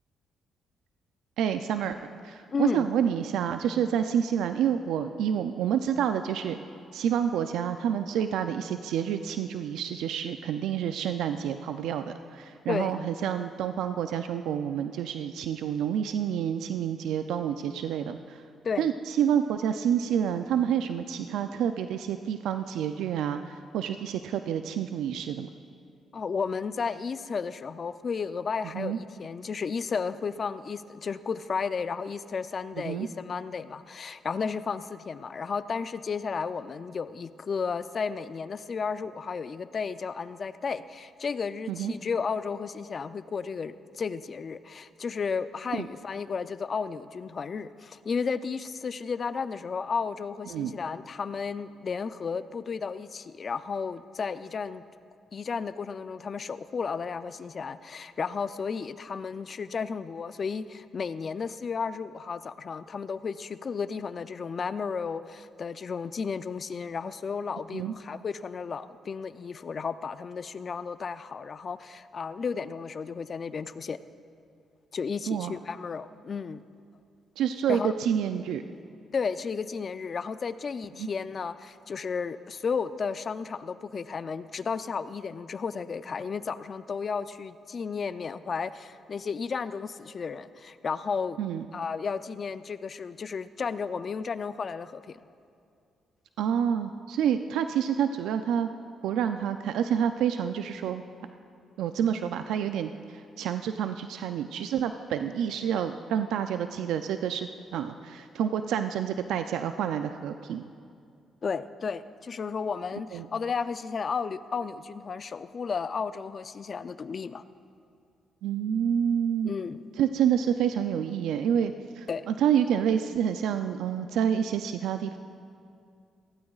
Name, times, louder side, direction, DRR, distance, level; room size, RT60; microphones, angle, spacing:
voice 1, 1.4-2.0 2.2-6.6 6.9-18.4 18.8-25.5 28.7-29.0 32.8-33.1 41.7-41.9 45.7-45.9 50.5-50.7 67.7-67.9 75.3-75.6 77.4-78.6 81.0-81.1 91.4-91.6 96.4-98.7 99.0-101.0 101.8-110.7 113.1-113.3 118.4-119.5 120.0-125.2, right 9 dB, 90° right, 8 dB, 0.3 m, -28 dB
voice 2, 2.5-2.9 12.7-13.0 18.6-18.9 26.1-54.8 55.3-74.0 74.9-76.6 77.7-77.9 79.1-91.4 91.7-95.2 111.4-117.4 119.5-119.8 122.1-122.3, left 5 dB, 45° left, 13 dB, 0.4 m, -33 dB
16.0 x 15.0 x 2.4 m, 2.4 s
cardioid pair, 90°, 0 cm